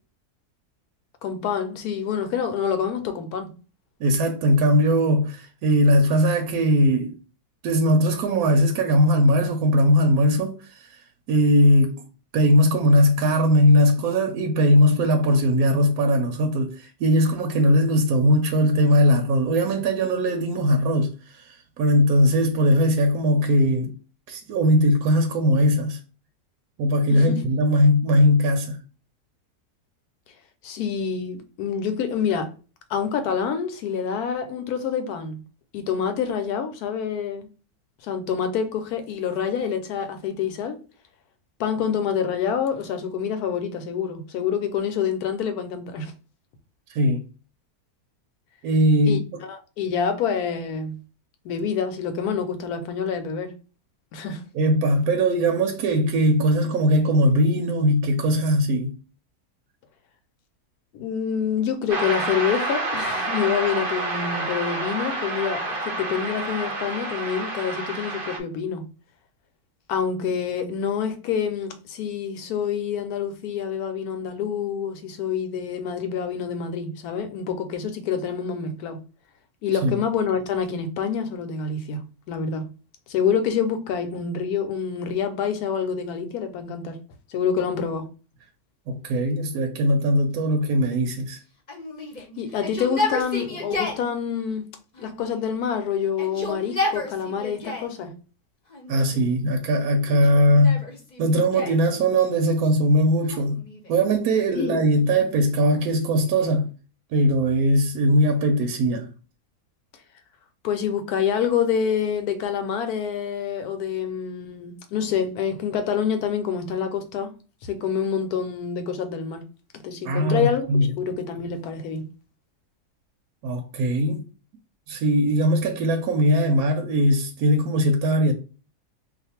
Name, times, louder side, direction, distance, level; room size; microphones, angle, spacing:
voice 1, 1.2-3.5 27.1-27.5 30.6-32.5 32.9-35.4 35.7-37.5 38.0-40.8 41.6-46.1 49.1-49.2 49.5-51.0 51.4-53.5 54.1-54.4 60.9-68.8 69.9-79.0 79.6-82.0 82.3-82.6 83.1-87.0 87.3-88.1 92.4-94.7 95.0-98.1 104.5-104.8 110.6-117.3 117.6-119.4 119.8-120.7 121.0-122.0, left 7 dB, 80° left, 1.1 m, -27 dB
voice 2, 4.0-7.2 7.6-10.6 11.3-12.0 12.3-24.0 24.3-26.0 26.8-28.8 46.9-47.2 48.6-49.2 54.6-59.0 79.8-80.0 88.9-91.4 98.9-100.8 101.2-106.7 107.1-109.1 120.0-120.9 123.4-124.2 124.9-128.3, equal, 75° right, 1.0 m, -20 dB
sound 1, 61.9-68.4, right 2 dB, 55° right, 0.6 m, -29 dB
Yell, 91.7-94.1 94.9-95.7 96.1-98.0 98.7-99.4 100.1-101.9 103.2-104.1 104.9-106.7, left 3 dB, 35° left, 0.8 m, -32 dB
2.5 x 2.5 x 4.1 m
omnidirectional pair, 1.7 m